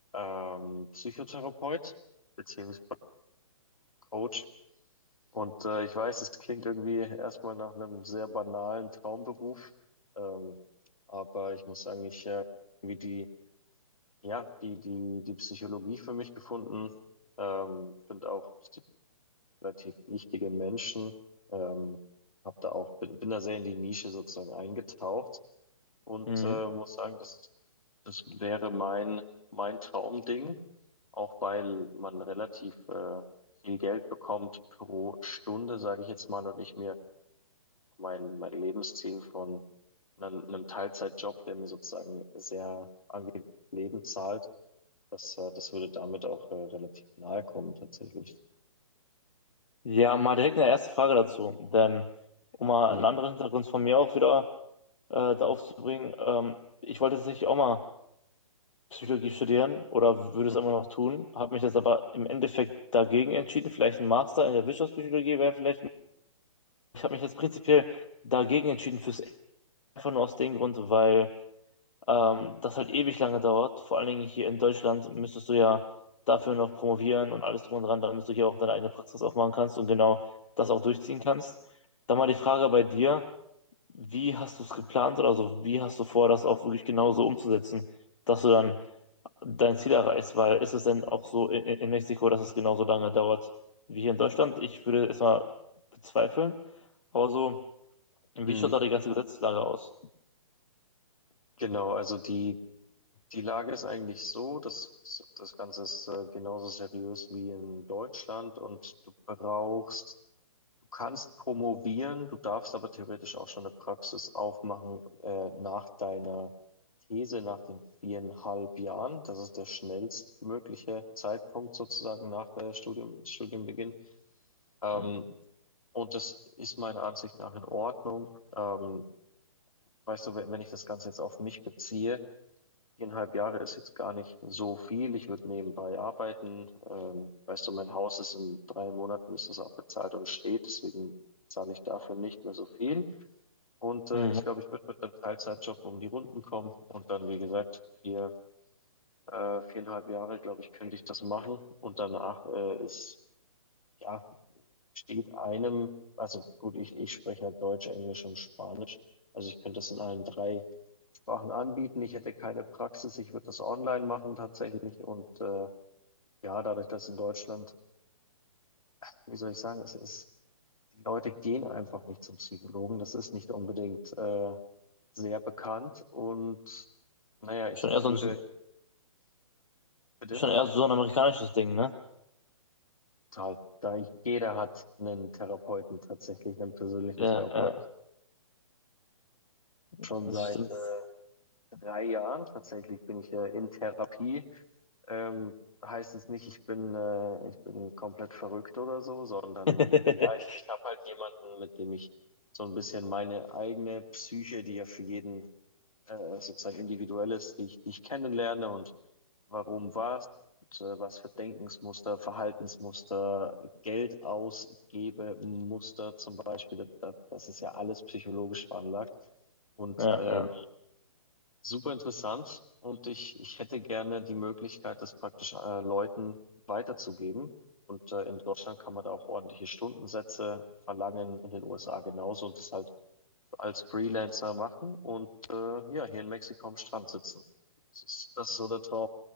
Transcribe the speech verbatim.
ähm, Psychotherapeut, beziehungsweise Coach. Und äh, ich weiß, es klingt irgendwie erstmal nach einem sehr banalen Traumberuf, ähm, aber ich muss sagen, ich äh, irgendwie die, ja, die, die, die Psychologie für mich gefunden, ähm, finde auch relativ wichtige Menschen, ähm, hab da auch, bin, bin da sehr in die Nische sozusagen eingetaucht und mhm. äh, muss sagen, das, das wäre mein, mein Traumding, auch weil man relativ äh, viel Geld bekommt pro Stunde, sage ich jetzt mal, und ich mir mein, mein Lebensziel von einem, einem Teilzeitjob, der mir sozusagen sehr angenehm Leben zahlt, das, das würde damit auch äh, relativ nahe kommen tatsächlich. Ja, mal direkt eine erste Frage dazu, denn um mal einen anderen Hintergrund von mir auch wieder äh, da aufzubringen, ähm, ich wollte tatsächlich auch mal Psychologie studieren oder würde es immer noch tun, habe mich jetzt aber im Endeffekt dagegen entschieden, vielleicht ein Master in der Wirtschaftspsychologie wäre vielleicht, ich habe mich jetzt prinzipiell dagegen entschieden, fürs einfach nur aus dem Grund, weil ähm, das halt ewig lange dauert, vor allen Dingen hier in Deutschland müsstest du ja dafür noch promovieren und alles drum und dran, damit du hier auch deine eigene Praxis aufmachen kannst und genau das auch durchziehen kannst. Dann mal die Frage bei dir, wie hast du es geplant oder so, wie hast du vor, das auch wirklich genauso umzusetzen, dass du dann dein Ziel erreichst, weil ist es denn auch so in, in Mexiko, dass es genauso lange dauert wie hier in Deutschland? Ich würde es mal bezweifeln, aber so, wie schaut da die ganze Gesetzeslage aus? Genau, also die, die Lage ist eigentlich so, dass das Ganze ist äh, genauso seriös wie in Deutschland und du brauchst, du kannst promovieren, du darfst aber theoretisch auch schon eine Praxis aufmachen äh, nach deiner These, nach den viereinhalb Jahren. Das ist der schnellstmögliche Zeitpunkt sozusagen nach der Studium, Studienbeginn. Ähm, und das ist meiner Ansicht nach in Ordnung. Ähm, weißt du, wenn ich das Ganze jetzt auf mich beziehe, viereinhalb Jahre ist jetzt gar nicht so viel. Ich würde nebenbei arbeiten. Ähm, weißt du, mein Haus ist in drei Monaten, ist das auch bezahlt und steht, deswegen zahle ich dafür nicht mehr so viel. Und äh, mhm. ich glaube, ich würde mit einem Teilzeitjob um die Runden kommen und dann, wie gesagt, vier, äh, viereinhalb Jahre, glaube ich, könnte ich das machen. Und danach äh, ist, ja, steht einem, also gut, ich, ich spreche halt Deutsch, Englisch und Spanisch. Also ich könnte das in allen drei Sprachen anbieten. Ich hätte keine Praxis, ich würde das online machen tatsächlich. Und äh, ja, dadurch, dass in Deutschland, wie soll ich sagen, es ist, die Leute gehen einfach nicht zum Psychologen. Das ist nicht unbedingt äh, sehr bekannt. Und naja, ich schon eher so ein, schon eher so ein amerikanisches Ding, ne? Total. Da ich, jeder hat einen Therapeuten tatsächlich, einen persönlichen ja, Therapeuten. Ja. Schon seit äh, drei Jahren tatsächlich bin ich äh, in Therapie. Ähm, heißt es nicht, ich bin, äh, ich bin komplett verrückt oder so, sondern ja, ich, ich habe halt jemanden, mit dem ich so ein bisschen meine eigene Psyche, die ja für jeden äh, sozusagen individuell ist, die ich, die ich kennenlerne und warum was, und, äh, was für Denkensmuster, Verhaltensmuster, Geld ausgebe, Muster zum Beispiel, das, das ist ja alles psychologisch veranlagt. Und ja, ja. Äh, super interessant und ich, ich hätte gerne die Möglichkeit, das praktisch äh, Leuten weiterzugeben. Und äh, in Deutschland kann man da auch ordentliche Stundensätze verlangen, in den U S A genauso und das halt als Freelancer machen und äh, ja, hier in Mexiko am Strand sitzen. Das ist, das ist so der Traum.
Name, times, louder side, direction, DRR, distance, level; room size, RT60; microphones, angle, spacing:
voice 1, 0.1-1.9 2.5-2.8 4.1-4.4 5.3-9.7 10.2-10.6 11.1-12.4 12.8-13.3 14.2-16.9 17.4-18.5 19.6-21.1 21.5-22.0 22.6-25.2 26.1-27.4 28.1-29.2 29.5-30.6 31.2-33.2 33.6-34.5 34.8-37.0 38.0-39.6 40.2-43.4 43.7-44.4 45.1-46.9 47.2-47.7 48.0-48.3 52.9-53.1 60.5-60.7 80.6-80.9 98.5-98.7 101.6-102.6 103.3-108.9 109.3-110.0 110.9-116.5 117.1-123.9 124.8-125.2 125.9-128.3 128.6-129.0 130.1-132.2 133.0-141.1 141.5-143.1 143.8-147.7 148.0-148.3 149.3-153.1 154.0-154.2 155.1-155.9 156.2-159.0 159.3-160.6 161.3-165.7 166.4-167.7 169.0-170.2 171.0-174.6 175.2-176.8 177.4-178.4 180.2-180.5 183.3-187.9 190.0-191.1 191.8-194.6 195.1-195.5 195.8-200.4 200.7-202.1 202.5-205.5 206.1-208.9 209.5-210.3 210.7-214.7 214.9-219.1 219.8-220.6 221.6-226.4 226.7-227.5 227.9-232.9 233.6-237.4 237.9-239.1, left 4 dB, 80° left, 5 dB, 2.4 m, -36 dB
voice 2, 26.3-26.6 49.8-52.1 52.6-54.5 55.1-56.6 56.8-57.8 58.9-65.8 66.9-69.3 70.0-71.3 72.1-75.8 76.3-80.2 80.6-81.5 82.1-83.2 84.0-87.8 88.3-88.8 89.4-93.4 93.9-95.5 96.0-96.6 97.1-97.6 98.4-99.9 144.1-144.4 177.8-178.3 180.3-181.9 187.2-187.7 190.0-190.1 190.3-190.7 199.7-200.6 220.0-220.4, left 5 dB, 65° left, 6 dB, 1.3 m, -27 dB
23.5 x 20.0 x 6.3 m, 0.76 s
figure-of-eight pair, 135°, 18 cm